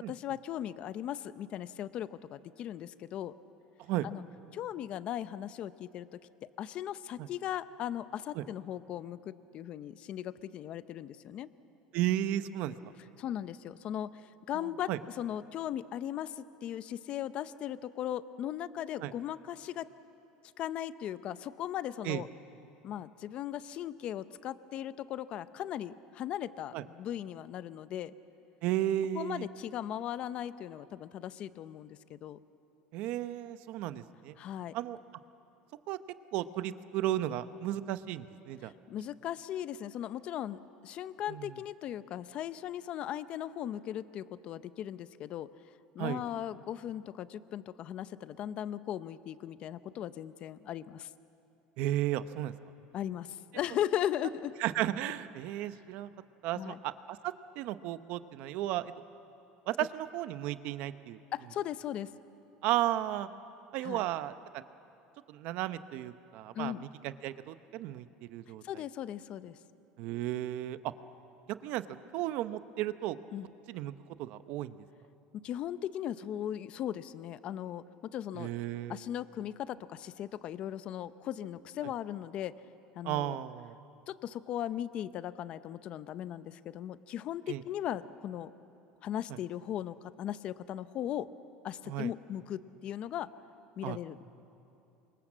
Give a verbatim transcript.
うん。私は興味がありますみたいな姿勢を取ることができるんですけど、はい。あの、興味がない話を聞いてる時って、足のはい。先が、あの、明後はい。日の方向を向くっていう風に心理学的には言われてるんですよね。ええ、そうなんですか。そうなんですよ。その、頑張っはい。その、興味ありますっていう姿勢を出してるところの中で、はい。ごまかしが効かないというか、そこまでその、ええ。まあ、自分が神経を使っているところからかなり離れたはい。部位にはなるので、そこまでええ。気が回らないというのが多分正しいと思うんですけど。ええ、そうなんですね。はい。あの、あ、そこは結構取り繕うのが難しいんですね、じゃあ。難しいですね。その、もちろん瞬間的うん。にというか、最初にその相手の方を向けるっていうことはできるんですけど、はい。まあ、ごふんとかじゅっぷんとか話してたら、だんだん向こうを向いていくみたいなことは全然あります。ええ、あ、そうなんですか。あります。で、その、あええ、知らなかった。その、はい。あ明後日の方向っていうのは、要は、えっと、え私の方に向いていないっていうあ、そうです意味ですか？そうです。ああ、ま、要はい。は、なんか、ちょっと斜めというか、まあ、うん。右か左かどっちかに向いてる状態。そうですそうですそうです。へえ、あ、逆になんですか、興味を持ってると、うん。こっちに向くことが多いんですか？基本的にはそういそうですね。あの、もちろんそへの、え。足の組み方とか姿勢とか色々その個人の癖はい。はあるので、あの、ああ。ちょっとそこは見ていただかないともちろんダメなんですけども、基本ええ。的にはこの話しはい。ている方のか話している方の方を足先はい。も向くっていうのが見らはい。れる。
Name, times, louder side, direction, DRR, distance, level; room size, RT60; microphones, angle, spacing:
voice 1, 0.1-3.3 4.0-4.2 4.5-6.2 6.6-11.5 13.2-14.2 14.5-19.9 20.6-22.3 22.8-28.1 29.1-32.4 34.4-34.7 38.6-45.5 45.9-51.1 52.9-54.5 56.5-56.8 61.3-62.1 63.8-64.0 66.5-66.8 68.6-69.6 73.3-73.5 75.4-78.5 78.9-82.5 82.9-83.4 84.1-88.5 89.0-91.3 91.6-93.3 93.8-94.2, left 11 dB, 35° left, 14 dB, 0.6 m, -38 dB
voice 2, 11.9-12.7 14.5-15.0 19.0-19.1 22.0-22.2 26.7-26.8 28.6-29.5 32.9-34.3 34.7-35.0 35.9-36.0 36.3-38.7 41.3-41.5 46.0-46.2 51.8-52.5 54.6-56.1 56.4-58.9 59.7-61.2 62.6-63.3 63.7-64.6 65.3-68.8 70.0-70.9 71.6-71.8 72.1-73.2 73.7-73.9 74.2-74.8 78.3-79.0 83.0-83.8 87.5-87.6 91.9-92.1 93.8-94.0, right 13 dB, 55° right, 12 dB, 0.8 m, -34 dB
27.5 x 25.5 x 7.4 m, 2.9 s
cardioid pair, 170°, 3 cm